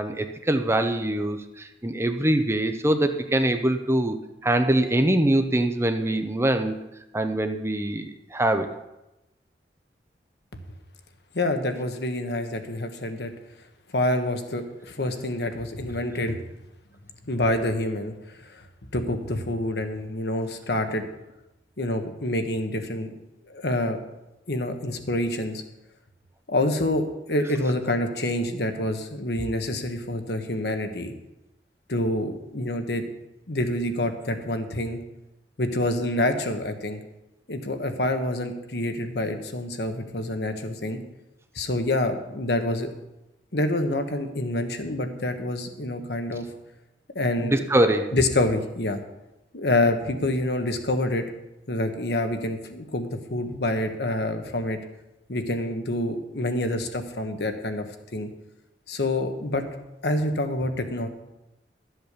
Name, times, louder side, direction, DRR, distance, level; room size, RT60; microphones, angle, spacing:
voice 1, 0.0-4.2 4.4-6.8 7.1-8.7 47.4-48.1, right 1 dB, 15° right, 8 dB, 0.7 m, -23 dB
voice 2, 11.3-13.3 13.9-16.4 17.3-18.1 18.5-18.6 18.9-21.0 21.8-23.1 23.5-24.0 24.5-25.6 26.5-31.1 31.9-33.0 33.5-35.0 35.6-37.0 37.5-41.0 41.5-42.9 43.5-46.5 47.1-47.6 48.1-49.0 49.5-51.2 51.7-54.8 55.3-57.9 58.1-58.3 58.9-59.6 60.0-61.1, left 1 dB, 65° left, 6 dB, 1.3 m, -27 dB
12.5 x 8.0 x 6.7 m, 0.96 s
head